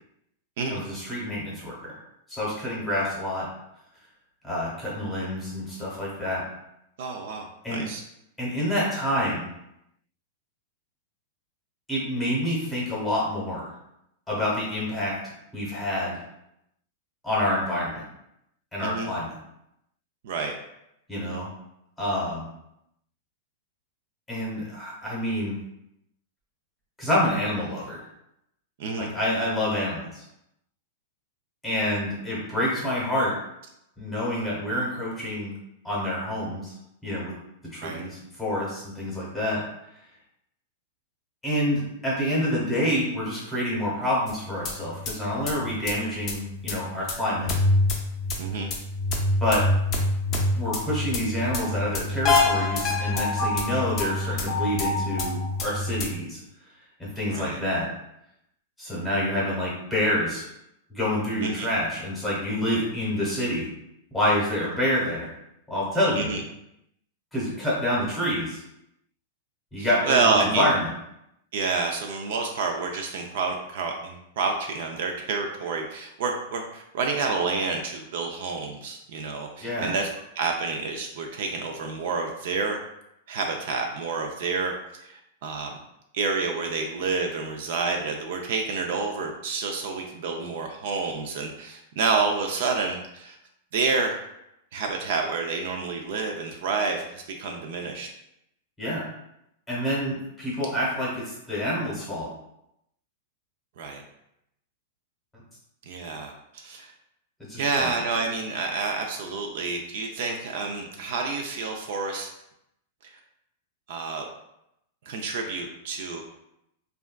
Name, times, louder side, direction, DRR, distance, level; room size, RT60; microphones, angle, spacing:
voice 1, 0.7-2.0 2.3-3.5 4.4-6.4 7.6-7.8 8.4-9.5 11.9-13.7 14.3-15.1 15.5-16.2 17.2-18.0 18.7-19.3 21.1-21.5 22.0-22.5 24.3-25.5 27.0-28.0 29.0-30.2 31.6-33.4 34.0-35.5 35.8-36.7 37.0-37.3 37.7-39.6 41.4-47.5 49.4-49.6 50.6-56.4 57.0-57.9 58.8-60.4 60.9-63.7 64.1-65.3 65.7-66.3 67.3-68.6 69.7-70.9 79.6-79.9 98.8-99.0 99.7-102.3 107.5-107.9, left 1 dB, 5° left, -7 dB, 0.9 m, -27 dB
voice 2, 7.0-8.0 18.8-19.1 20.2-20.5 28.8-29.1 37.8-38.0 48.4-48.7 57.3-57.6 61.4-61.7 66.1-66.4 69.8-70.7 71.5-80.1 80.3-82.8 83.3-84.7 85.0-85.7 86.1-93.4 93.7-94.2 94.7-98.1 103.8-104.0 105.9-106.9 107.6-112.3 113.9-114.3 115.1-116.2, right 4 dB, 55° right, 3 dB, 0.3 m, -28 dB
sound 1, 44.3-56.1, left 2 dB, 25° left, 0.4 m, -27 dB
3.3 x 2.3 x 2.2 m, 0.81 s
supercardioid pair, 165°, 0 cm